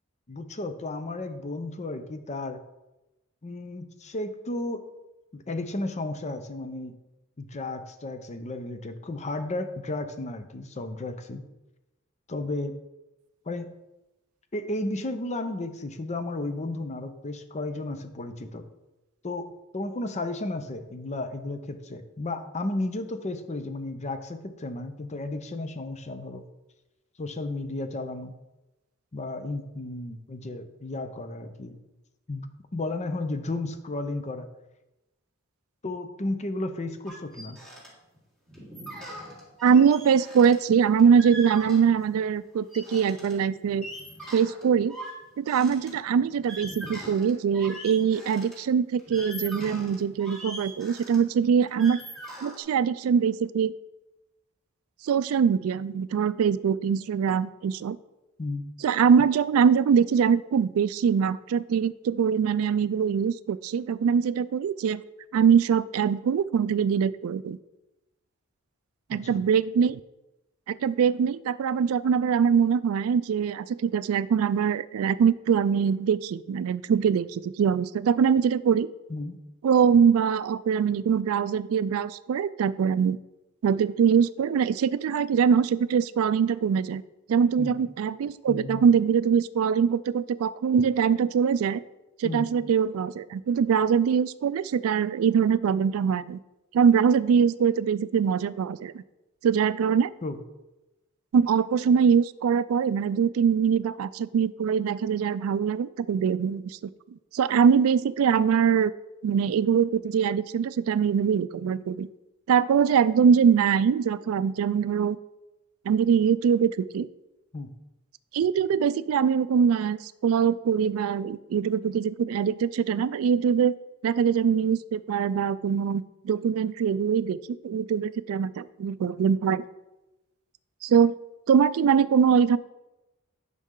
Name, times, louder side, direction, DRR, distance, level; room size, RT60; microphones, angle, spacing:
voice 1, 0.3-2.6 3.4-4.9 5.3-7.0 7.4-11.4 12.3-12.7 13.5-13.7 14.5-18.6 19.2-26.4 27.2-28.3 29.1-31.8 32.3-34.5 35.8-37.6 58.4-58.6 69.1-69.4 79.1-79.4 87.6-87.8 88.5-88.9 92.2-92.5 100.2-100.4 117.5-117.7, left 2 dB, 35° left, 9 dB, 0.6 m, -33 dB
sound 1, 37.0-37.9 38.1-38.2 38.5-42.3 42.5-48.5 49.0-52.6, right 1 dB, 5° left, 3.0 m, -41 dB
voice 2, 39.6-43.9 44.3-45.0 45.4-52.0 52.4-53.7 55.0-58.0 58.8-65.0 65.3-67.6 69.1-70.0 70.7-78.9 79.6-83.2 83.6-87.0 87.3-91.8 92.2-96.4 96.7-99.0 99.4-100.1 101.3-106.8 107.3-108.9 109.2-112.1 112.5-115.2 115.9-117.1 118.3-123.7 124.0-127.4 127.6-129.6 130.8-131.1 131.5-132.6, right 7 dB, 75° right, 16 dB, 0.3 m, -23 dB
9.3 x 5.4 x 3.7 m, 0.99 s
head